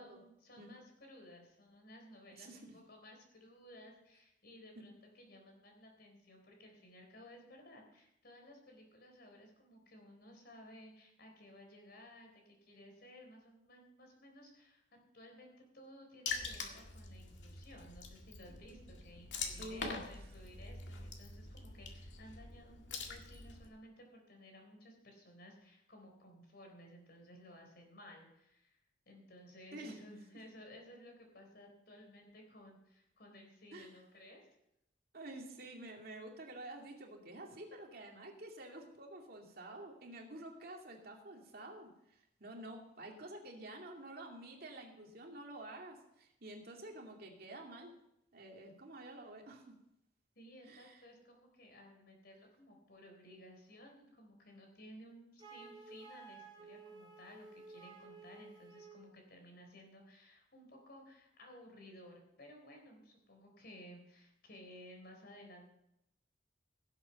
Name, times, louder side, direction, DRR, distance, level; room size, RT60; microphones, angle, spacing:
voice 1, 0.0-14.8 15.1-28.8 29.1-34.6 50.4-65.7, equal, 60° left, 2 dB, 3.8 m, -57 dB
Water / Splash splatter, 16.3-23.7, left 4 dB, 85° left, 1.9 m, -45 dB
voice 2, 19.6-20.0 29.7-29.9 33.7-33.9 35.1-47.9 48.3-49.7 50.7-51.0, right 1 dB, 55° right, 1 dB, 2.5 m, -49 dB
Wind instrument woodwind instrument, 55.4-59.1, right 4 dB, 30° right, 2.0 m, -54 dB
17.0 x 8.0 x 5.5 m, 0.81 s
head